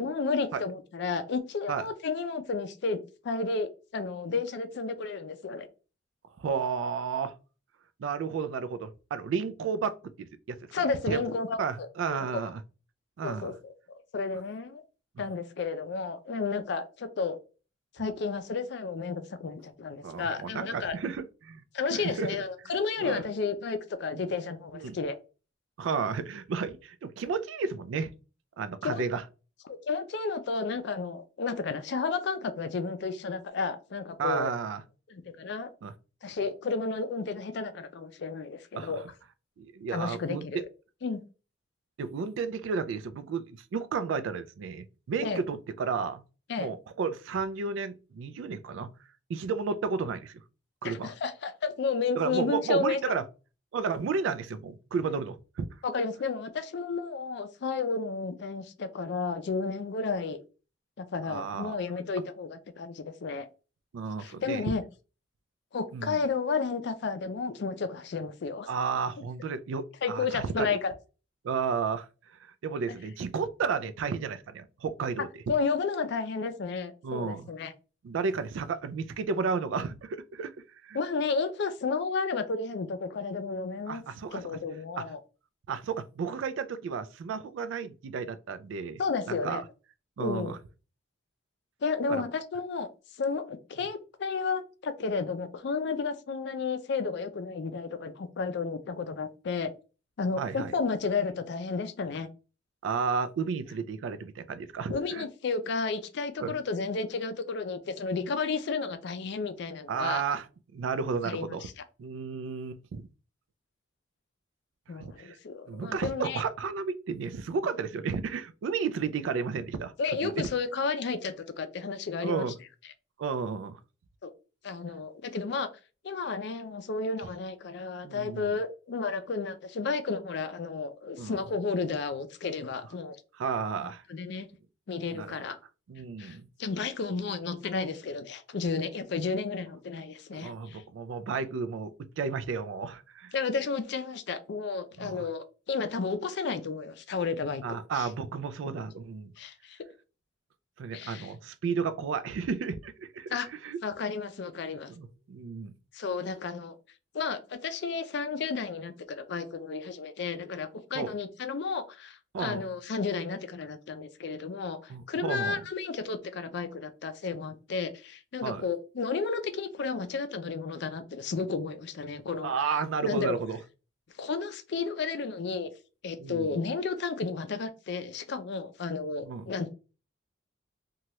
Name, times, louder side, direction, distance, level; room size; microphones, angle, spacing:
voice 1, 0.0-5.7 10.7-12.4 13.2-13.7 14.1-14.8 15.2-17.4 17.9-20.9 21.7-25.1 28.8-29.0 29.7-34.5 35.1-35.7 36.2-39.0 39.9-40.6 41.0-41.2 45.2-45.4 46.5-46.7 50.8-53.0 55.8-60.4 61.0-63.5 64.2-64.8 65.7-68.7 70.0-70.9 75.5-77.7 80.9-84.0 84.3-85.2 89.0-89.6 90.2-90.6 91.8-92.9 93.2-99.7 100.2-102.3 104.9-110.2 111.2-111.7 114.9-116.4 120.0-122.5 124.2-124.3 124.6-125.7 126.0-133.2 133.8-134.5 134.9-135.6 136.2-140.8 143.3-147.6 147.9-148.1 149.4-149.8 150.9-151.3 153.3-153.5 153.8-154.9 155.9-156.8 157.1-172.5 173.0-173.4 174.2-175.7 176.0-179.7, left 4 dB, 60° left, 0.4 m, -32 dB
voice 2, 6.4-7.4 8.0-10.6 11.1-11.2 11.6-12.6 13.2-13.5 15.2-15.3 20.0-21.6 21.9-22.3 23.0-23.2 24.1-24.2 24.7-25.0 25.8-28.1 28.6-29.2 34.2-34.8 35.8-35.9 38.8-38.9 39.6-40.5 42.0-46.2 46.6-48.9 49.3-50.4 50.8-51.1 52.2-53.2 53.7-55.7 61.2-61.7 63.9-64.6 65.9-66.2 68.7-70.7 71.4-72.1 72.6-75.3 77.0-77.5 78.0-80.5 80.8-81.0 83.9-84.5 85.0-85.1 85.7-89.0 89.3-89.6 90.2-90.6 92.1-92.2 100.4-100.7 102.8-105.3 106.4-106.5 109.9-110.5 110.7-111.7 112.0-113.1 114.9-115.4 115.7-119.9 120.2-120.3 122.2-122.5 123.2-123.8 128.0-128.5 131.2-131.4 133.4-134.0 135.1-135.3 135.9-136.5 140.3-143.3 145.0-145.3 147.6-149.3 150.8-153.4 153.6-153.8 155.0-155.7 160.9-161.1 162.3-162.7 164.9-165.6 168.4-168.6 172.4-173.6 176.2-176.6 179.2-179.5, right 5 dB, 80° right, 0.3 m, -32 dB
2.8 x 2.3 x 3.0 m
head